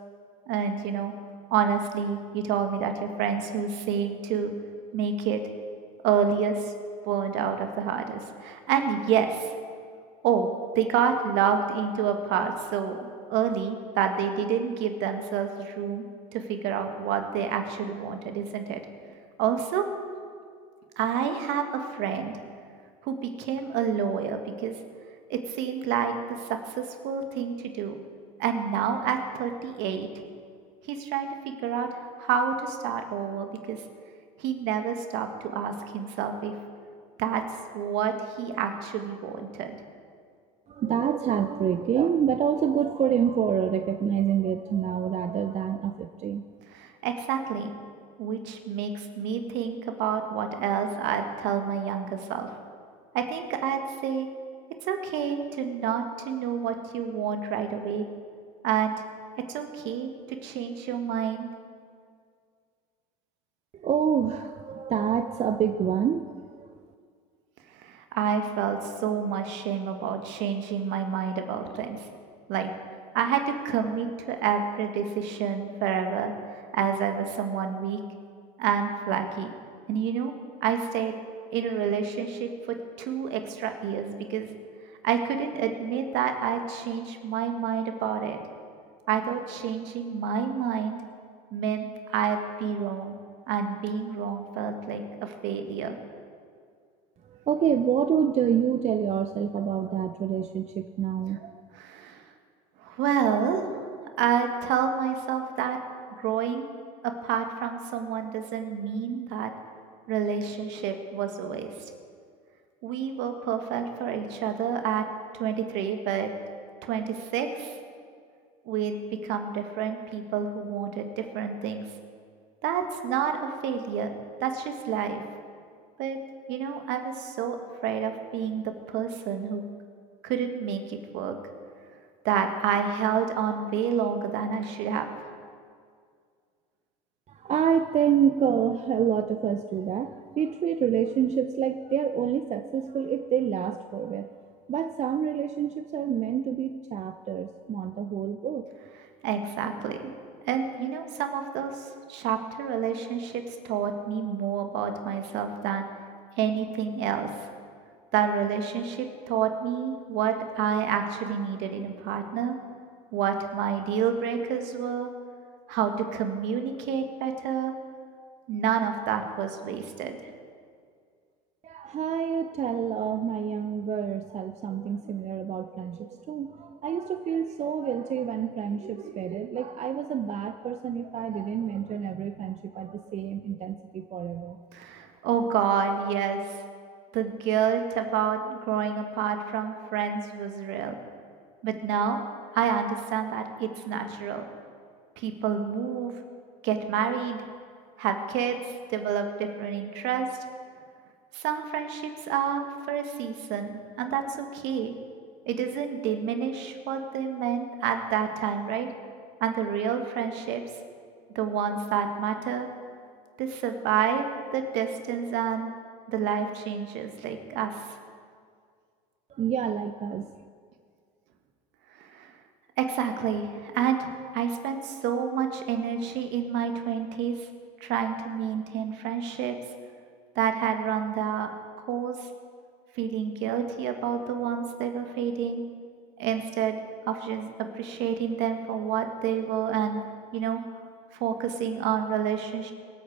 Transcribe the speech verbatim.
And you know, honestly, you told me that your friends who say to make it earliest burned out of the hardest. And yes, oh, they got locked into a part so early that they didn't give themselves room to figure out what they actually wanted, isn't it? Also, I have a friend who became a lawyer because it seemed like the successful thing to do. And now at thirty-eight, he's trying to figure out how to start over because he never stopped to ask himself if that's what he actually wanted. That's heartbreaking, but also good for him for recognizing it now rather than a fifty. Exactly, which makes me think about what else I'd tell my younger self. I think I'd say it's okay to not to know what you want right away, and it's okay to change your mind. Oh, that's a big one. I felt so much shame about changing my mind about things. Like, I had to commit to every decision forever as I was someone weak and flaky. And you know, I stayed in a relationship for two extra years because I couldn't admit that I changed my mind about it. I thought changing my mind meant I'd be wrong, and being wrong felt like a failure. Okay, what would uh, you tell yourself about that relationship now? Well, I tell myself that growing apart from someone doesn't mean that relationship was a waste. We were perfect for each other at twenty-three, but twenty-six, we'd become different people who wanted different things. That's not a failure, that's just life. But you know, I was so afraid of being the person who couldn't make it work that I held on way longer than I should have. I think uh, a lot of us do that. We treat relationships like they are only successful if they last forever. But some relationships are meant to be chapters, not the whole book. Exactly. And you know, some of those chapter relationships taught me more about myself than anything else. That relationship taught me what I actually needed in a partner, what my deal breakers were, how to communicate better. None of that was wasted. I tell uh, my younger self something similar about friendships too. I used to feel so guilty when friendships faded, like I was a bad person if I didn't maintain every friendship at the same intensity forever. Oh God, yes. The guilt about growing apart from friends was real. But now I understand that it's natural. People move, get married, have kids, develop different interests. Some friendships are for a season, and that's okay. It doesn't diminish what they meant at that time, right? And the real friendships, the ones that matter, they survive the distance and the life changes like us. Yeah, like us. Exactly. And I spent so much energy in my twenties trying to maintain friendships that had run their course, feeling guilty about the ones they were fading instead of just appreciating them for what they were and, you know, focusing on relationships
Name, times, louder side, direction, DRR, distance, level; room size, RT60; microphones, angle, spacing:
voice 1, 0.5-1.1 1.5-4.5 4.9-5.4 6.0-6.7 7.0-9.5 10.2-10.5 10.8-16.1 16.3-18.8 19.4-19.9 21.0-22.4 23.0-24.8 25.3-28.0 28.4-30.1 30.9-33.8 34.4-36.6 37.2-37.4 37.7-39.8 46.7-47.7 48.2-52.5 53.1-54.3 54.8-58.1 58.6-59.0 59.5-61.5 67.8-72.1 72.5-72.7 73.1-78.0 78.6-79.5 79.9-80.3 80.6-81.2 81.5-84.6 85.0-88.4 89.1-91.0 91.5-93.2 93.5-96.0 101.8-102.2 102.8-103.9 104.2-105.8 106.2-106.7 107.0-109.5 110.1-111.7 112.8-115.1 115.3-116.3 116.8-117.8 118.7-121.9 122.6-124.1 124.4-125.2 126.0-126.2 126.5-127.6 127.8-129.6 130.2-131.4 132.3-135.1 149.2-150.1 150.4-155.8 156.4-157.3 158.1-162.6 163.1-165.1 165.7-167.7 168.5-170.2 184.7-186.4 187.1-191.0 191.6-192.2 192.5-194.4 195.2-196.1 196.6-197.4 198.0-200.4 201.3-204.9 205.5-208.9 209.4-210.6 211.4-212.7 213.4-214.2 214.5-215.7 216.1-217.8 222.0-222.3 222.8-227.5 227.8-229.6 230.4-231.5 231.9-232.2 233.0-235.6 236.2-236.8 237.1-240.0 240.3-240.6 241.2-242.7, right 8 dB, 60° right, 6 dB, 1.7 m, -28 dB
voice 2, 40.7-46.4 63.7-66.7 97.3-101.6 137.3-144.3 144.7-148.7 171.6-184.9 219.3-220.3, right 8 dB, 35° right, 9 dB, 0.6 m, -27 dB
24.0 x 8.4 x 4.8 m, 2.1 s
hypercardioid pair, 80°, 21 cm